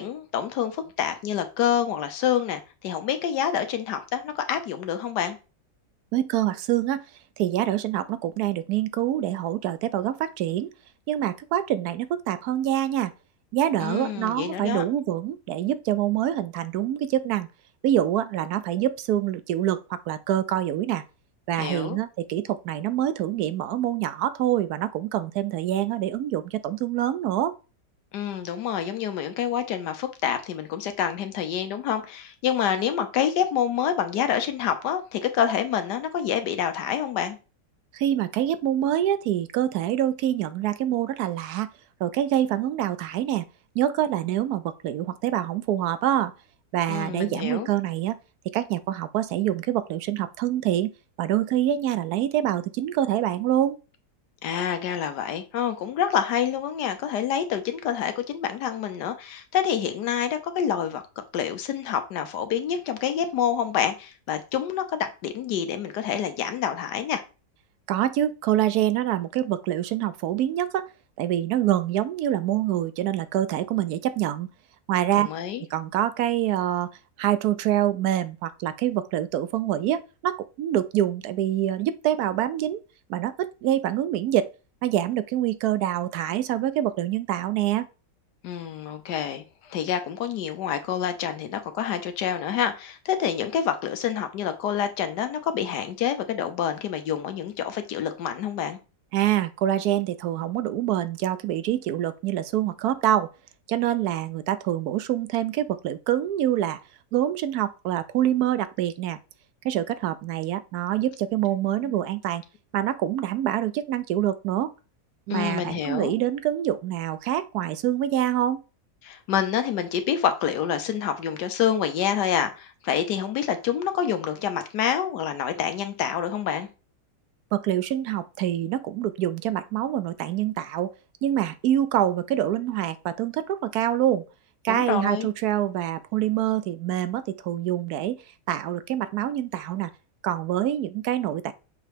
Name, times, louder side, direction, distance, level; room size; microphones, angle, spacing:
voice 1, 0.0-5.4 13.8-14.8 21.5-22.0 28.1-37.4 46.9-47.7 54.4-67.2 75.2-75.6 88.4-98.8 111.8-111.9 115.3-116.1 119.0-126.7 134.7-135.3, left 9 dB, 85° left, 1.4 m, -27 dB
voice 2, 6.1-7.0 7.4-10.7 11.1-13.1 13.5-17.5 17.8-21.0 21.5-27.5 37.9-41.7 42.0-43.4 43.8-46.3 46.7-48.2 48.5-50.9 51.2-53.8 67.9-70.9 71.2-74.5 74.9-75.3 75.7-76.9 77.2-82.8 83.1-84.5 84.8-87.9 99.1-103.3 103.7-106.8 107.1-109.2 109.6-112.4 112.7-114.7 115.3-118.6 127.5-130.9 131.2-134.2 134.6-138.2 138.5-139.9 140.2-141.5, right 12 dB, 75° right, 1.0 m, -25 dB
6.6 x 3.1 x 4.9 m
omnidirectional pair, 1.7 m